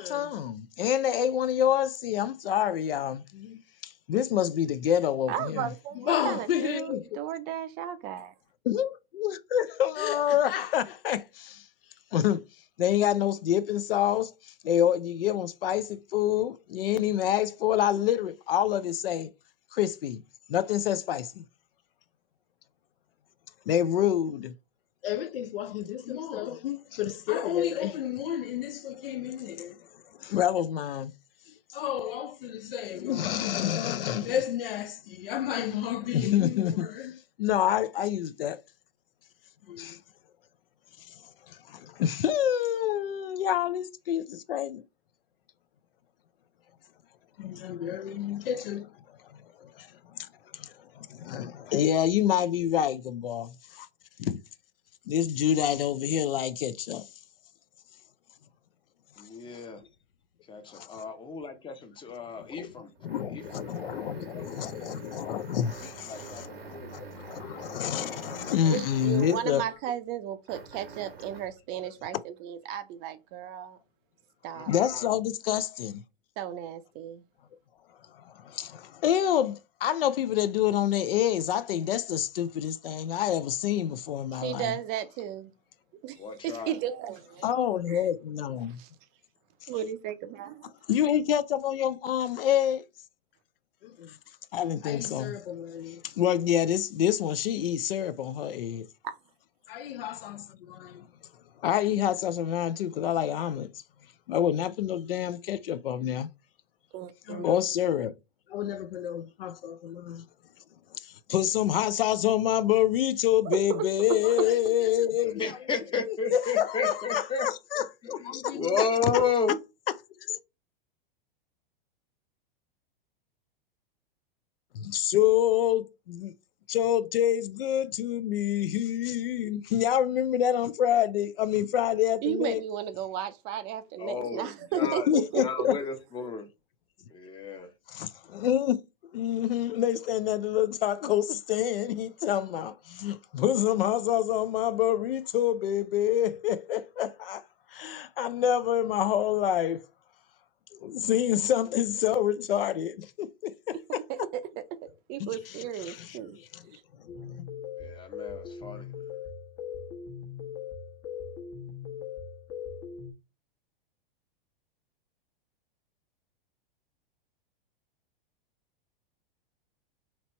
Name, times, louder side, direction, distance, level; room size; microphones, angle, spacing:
voice 1, 0.0-5.7 6.1-7.2 8.6-11.6 12.1-12.4 12.8-14.3 14.6-19.3 19.7-20.2 20.5-21.4 23.7-24.5 25.0-29.8 30.2-31.1 31.7-38.6 39.7-40.0 41.5-44.8 47.4-48.9 49.6-49.9 50.2-50.3 50.5-50.7 51.0-53.9 54.2-54.4 55.1-57.0 60.7-60.9 63.0-69.6 74.7-76.0 78.4-84.7 87.4-88.8 90.9-92.8 93.8-94.2 94.5-98.9 99.7-101.0 101.6-103.7 104.3-106.3 107.3-108.1 108.5-110.2 111.3-115.4 116.3-117.8 118.1-118.7 120.3-120.4 124.7-126.3 126.7-132.6 134.8-135.7 137.9-138.8 139.1-147.4 147.7-149.8 150.8-154.0 155.2-155.3 155.9-156.2 156.5-156.6 157.2-157.3, left 11 dB, 75° left, 0.5 m, -27 dB
voice 2, 5.3-8.3 68.6-73.8 74.4-74.7 76.4-77.2 84.3-85.5 86.0-86.2 86.4-87.5 87.9-88.0 88.8-88.9 89.7-90.7 106.9-107.5 113.4-113.9 119.2-119.3 132.2-135.4 153.7-153.8 154.1-154.4 155.1-156.4 156.7-156.8, right 10 dB, 35° right, 0.5 m, -34 dB
voice 3, 59.2-59.8 60.5-65.0 65.8-66.9 74.5-75.1 86.1-86.8 115.2-117.5 118.0-119.6 134.0-135.1 135.3-136.5 137.1-137.7 157.8-158.9, left 5 dB, 15° left, 0.7 m, -33 dB
sound 1, 62.4-69.6 70.5-71.6, right 4 dB, 85° right, 0.9 m, -45 dB
sound 2, 157.1-163.1, left 8 dB, 45° left, 1.1 m, -40 dB
3.0 x 2.9 x 4.2 m
hypercardioid pair, 110°, 29 cm